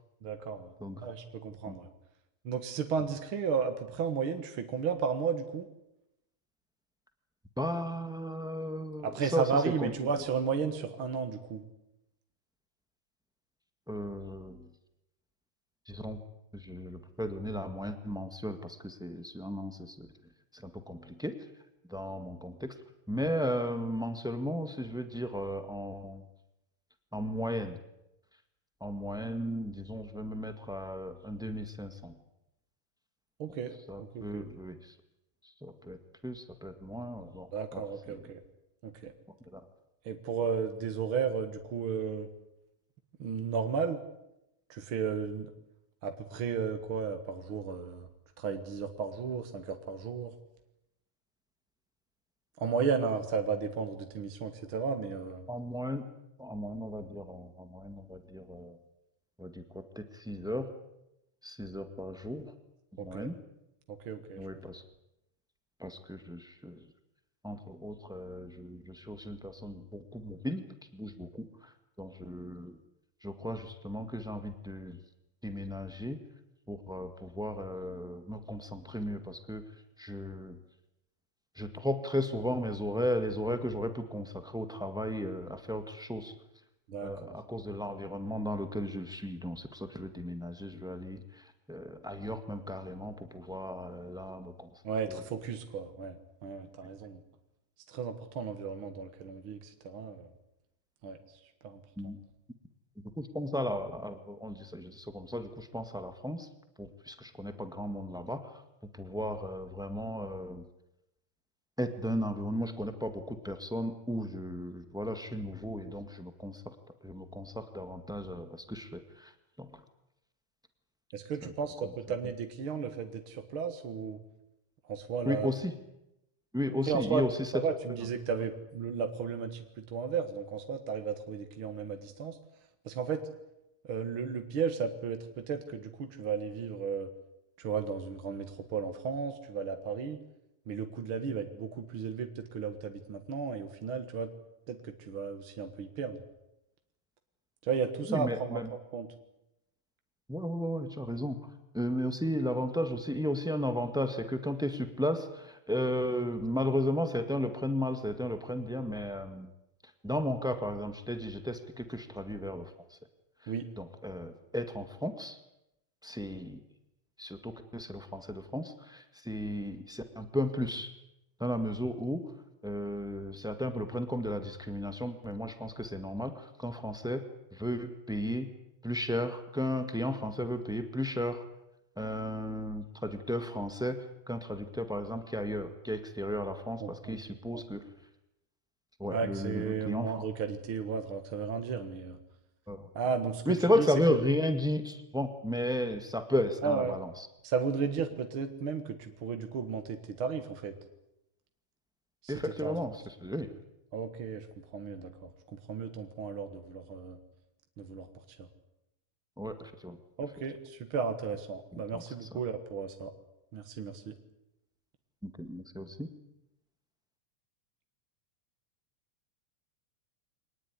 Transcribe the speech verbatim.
D'accord, Donc, ouais. Ouais, je peux comprendre. Ouais. Donc si c'est pas indiscret, euh, à peu près en moyenne, tu fais combien par mois du coup? bah, Après, ça ça, ça c'est varie, mais tu comme. vois, sur une moyenne, sur un an, du coup. euh, Disons, je ne peux pas donner la moyenne mensuelle parce que c'est sur un an, c'est c'est- c'est un peu compliqué dans mon contexte. Mais euh, mensuellement, si je veux dire euh, en, en moyenne, en moyenne, disons, je vais me mettre à un deux mille cinq cents. Ok, Ça ok, ok. peut, oui, ça, ça peut être plus, ça peut être moins. Bon, bref, D'accord, ok, c'est ok. Ok. bon, là. Et pour euh, des horaires, euh, du coup, euh, normal, tu fais euh, à peu près euh, quoi par jour? Euh, tu travailles dix heures par jour, cinq heures par jour? En moyenne, hein, ça va dépendre de tes missions, et cetera. Mais euh, En moyenne, en moyenne, on va dire, en, en moyenne, on va dire, euh, on va dire quoi, peut-être six heures, six heures par jour, en ok, moyenne. ok, ok, je Oui, comprends. parce, parce que je, je- entre autres, euh, je, je suis aussi une personne beaucoup mobile, qui bouge beaucoup. Donc, je, je crois justement que j'ai envie de déménager pour euh, pouvoir euh, me concentrer mieux parce que je, je troque très souvent mes horaires, les horaires que j'aurais pu consacrer au travail, euh, à faire autre chose euh, D'accord. à cause de l'environnement dans lequel je suis. Donc, c'est pour ça que je veux déménager, je veux aller euh, ailleurs même carrément pour pouvoir euh, là me Ouais, être concentrer. focus, quoi. Ouais, ouais, ouais, t'as raison. C'est très important l'environnement dans lequel on vit, et cetera euh, Ouais, c'est super important. Du coup, je pense à la, à- on dit ça, je dis ça comme ça, du coup, je pense à la France, pour, puisque je connais pas grand monde là-bas, pour pouvoir euh, vraiment euh, être dans un environnement, je connais pas beaucoup de personnes où je, voilà, je suis nouveau et donc je me consacre, je me consacre davantage à, à ce que je fais. Donc, Est-ce que c'est tu un peu penses que ça comme peut ça. t'amener des clients, le fait d'être sur place, ou en soi, Oui, là... aussi, oui, Après, en aussi, il y a soi, aussi ça cette va, tu me aspect-là. disais que tu avais la problématique plutôt inverse, donc en soi, tu arrives à trouver des clients même à distance. Parce qu'en fait, euh, le, le piège, ça peut être peut-être que du coup, tu vas aller vivre, euh, tu vois, dans une grande métropole en France, tu vas aller à Paris, mais le coût de la vie va être beaucoup plus élevé peut-être que là où tu habites maintenant, et au final, tu vois, peut-être que tu vas aussi un peu y perdre. Tu vois, il y a tout Oui, ça à mais, prendre un mais peu en compte. ouais, ouais, ouais, ouais, tu as raison. Euh, mais aussi, l'avantage aussi, il y a aussi un avantage, c'est que quand tu es sur place, euh, malheureusement, certains le prennent mal, certains le prennent bien, mais euh, dans mon cas, par exemple, je t'ai dit, je t'ai expliqué que je traduis vers le français. Oui, Donc, euh, être en France, c'est, surtout que c'est le français de France, c'est, c'est un peu un plus, dans la mesure où euh, certains le prennent comme de la discrimination, mais moi je pense que c'est normal qu'un Français veut payer plus cher, qu'un client français veut payer plus cher un traducteur français qu'un traducteur, par exemple, qui est ailleurs, qui est extérieur à la je France, parce qu'il comprends. suppose Ouais. que ouais, Ouais, que le, le- le c'est client moindre français. qualité ou autre, alors que ça veut rien dire, mais... euh, Ah, donc ce que Oui, c'est tu vrai que dis, ça c'est veut que... rien dire souvent, mais ça pèse Ah dans la ouais. balance. Ça voudrait dire peut-être même que tu pourrais du coup augmenter tes tarifs en fait, si tu étais en Effectivement, c'est France. oui. Ok, je comprends mieux, d'accord. Je comprends mieux ton point alors de vouloir, euh, de vouloir partir. Ouais, effectivement, Ok, effectivement. super intéressant. Bah Donc merci c'est ça. beaucoup là pour euh, ça. Merci, merci. Ok, merci aussi.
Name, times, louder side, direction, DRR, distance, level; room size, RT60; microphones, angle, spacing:
voice 1, 0.2-1.9 2.5-5.7 9.0-11.6 33.4-34.5 37.5-38.4 38.8-39.1 40.1-42.3 43.2-44.0 44.7-45.5 46.0-48.1 48.4-50.3 52.6-55.5 63.0-63.3 63.9-64.4 86.9-87.3 94.8-96.2 96.4-97.2 97.9-100.3 101.0-101.2 101.6-101.8 121.1-124.2 124.9-125.5 126.9-127.2 127.5-129.6 129.9-132.4 132.9-133.2 133.9-137.1 137.6-140.2 140.7-144.3 144.7-144.8 145.1-146.2 147.6-148.6 148.9-149.1 163.5-163.7 186.8-187.2 187.5-187.6 189.1-192.2 193.0-193.9 196.6-197.0 197.4-200.7 202.2-202.3 202.6-202.7 203.9-204.5 204.7-205.1 205.5-207.2 207.8-208.1 208.4-208.5 210.2-213.1 213.5-214.1, right 6 dB, 50° right, 7 dB, 2.0 m, -34 dB
voice 2, 7.6-9.9 13.9-14.7 15.9-16.2 16.5-20.1 20.5-21.3 21.9-22.7 23.1-26.2 27.1-27.8 28.8-32.2 33.9-34.9 35.4-38.2 39.4-39.6 55.5-56.0 56.4-58.8 59.4-60.7 61.4-62.5 63.0-63.3 64.3-64.8 65.8-66.8 67.4-70.7 70.9-72.8 73.2-75.0 75.4-76.2 76.7-79.6 80.0-80.6 81.5-86.3 87.0-94.7 95.1-95.2 102.0-102.2 103.2-106.5 106.8-108.6 108.9-110.7 111.8-116.7 117.0-119.8 121.4-121.5 121.8-121.9 125.2-125.7 126.5-127.5 127.9-128.1 148.1-148.7 150.3-159.5 160.0-163.0 163.4-165.4 166.0-166.6 167.2-170.9 171.4-172.2 172.6-177.2 177.5-178.5 178.8-181.4 182.0-187.8 189.0-190.2 192.7-192.9 193.4-197.3 202.3-203.5 209.4-210.0 211.7-212.4 215.2-216.1, equal, 5° right, 8 dB, 0.7 m, -35 dB
24.5 x 19.5 x 10.0 m, 0.87 s
omnidirectional pair, 3.7 m